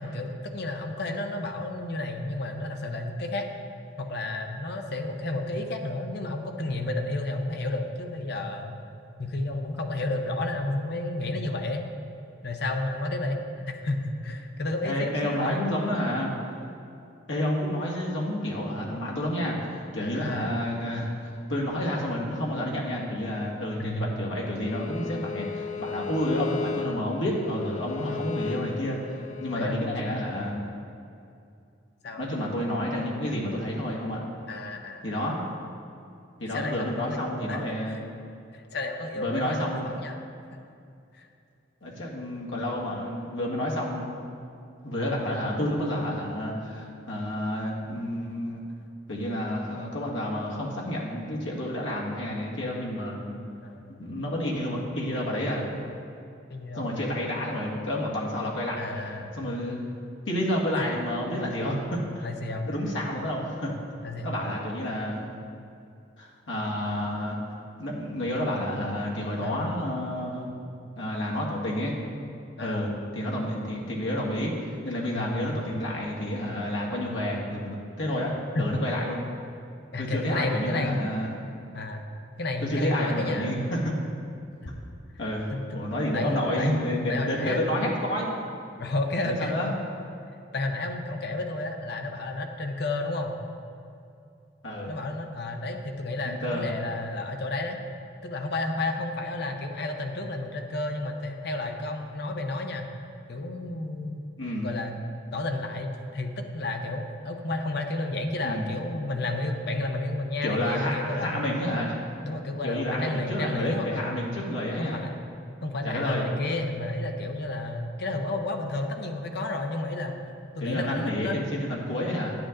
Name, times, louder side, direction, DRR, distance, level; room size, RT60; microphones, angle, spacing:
voice 1, 0.0-3.5 4.0-8.7 9.2-11.8 12.4-13.4 13.6-15.6 20.0-20.5 23.8-24.1 28.1-28.4 29.5-30.3 32.0-32.2 34.5-35.2 36.4-38.0 38.5-40.2 41.1-41.3 53.6-54.0 56.5-57.2 58.8-59.4 60.8-60.9 62.2-62.7 64.0-64.3 69.4-69.8 72.6-72.9 75.1-75.4 78.5-78.8 79.9-81.0 81.7-82.0 82.4-83.5 84.6-84.8 85.5-85.8 86.1-86.8 87.1-87.6 88.8-89.7 90.5-93.3 94.9-97.8 98.2-102.9 103.3-104.2 104.6-105.0 105.3-111.4 112.2-114.2 114.8-115.2 115.6-120.2 120.5-121.4, left 2 dB, 60° left, 4 dB, 0.7 m, -31 dB
voice 2, 14.8-16.5 17.3-29.1 29.4-30.6 32.2-34.2 35.0-35.4 36.4-38.0 39.2-39.9 41.8-44.2 44.8-48.6 49.1-53.4 54.0-55.7 56.8-58.8 59.4-59.9 60.3-62.3 62.7-63.7 64.2-65.3 66.2-67.4 67.8-70.5 71.0-72.0 72.6-79.2 80.0-81.3 82.6-83.9 85.2-88.3 89.2-89.7 94.6-94.9 96.2-96.7 104.4-104.7 108.4-108.7 110.4-112.0 112.6-115.0 115.8-116.2 120.6-122.4, left 1 dB, 85° left, -3 dB, 1.7 m, -30 dB
Bowed string instrument, 24.6-29.6, left 6 dB, 40° left, 0.4 m, -35 dB
10.0 x 8.8 x 3.8 m, 2.5 s
head